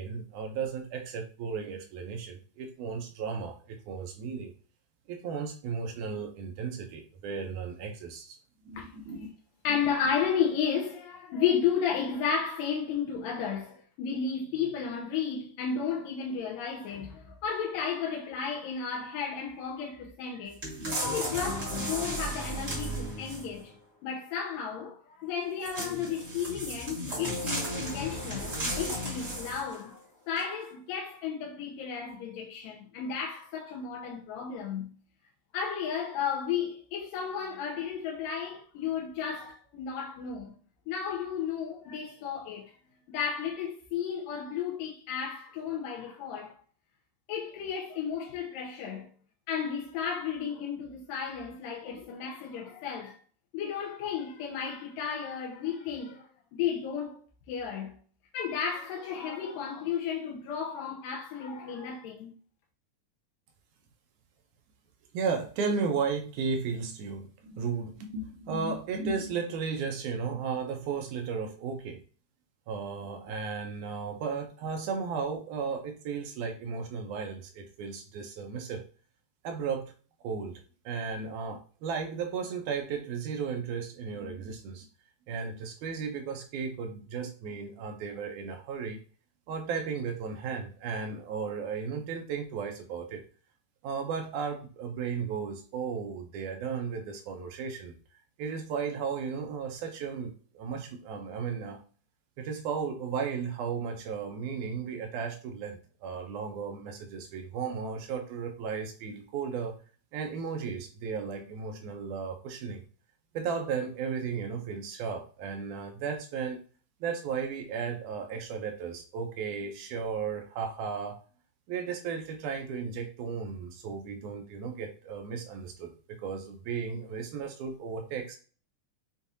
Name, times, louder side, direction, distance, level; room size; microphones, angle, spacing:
voice 1, 0.0-4.5 5.1-8.4 8.7-9.3 65.1-72.0 72.7-78.8 79.4-79.9 80.2-84.9 85.3-89.0 89.5-93.2 93.8-98.0 98.4-101.9 102.4-109.8 110.1-112.8 113.3-116.6 117.0-121.2 121.7-128.4, right 5 dB, 75° right, 2.0 m, -35 dB
voice 2, 9.6-20.7 21.0-23.7 24.0-34.9 35.5-40.6 40.9-42.7 43.1-46.5 47.3-49.1 49.5-53.2 53.5-57.9 58.3-62.3, left 7 dB, 90° left, 2.4 m, -33 dB
sound 1, 20.6-23.6 25.6-29.8 30.4-30.5, right 1 dB, 35° right, 1.0 m, -34 dB
6.8 x 2.4 x 2.7 m
omnidirectional pair, 3.8 m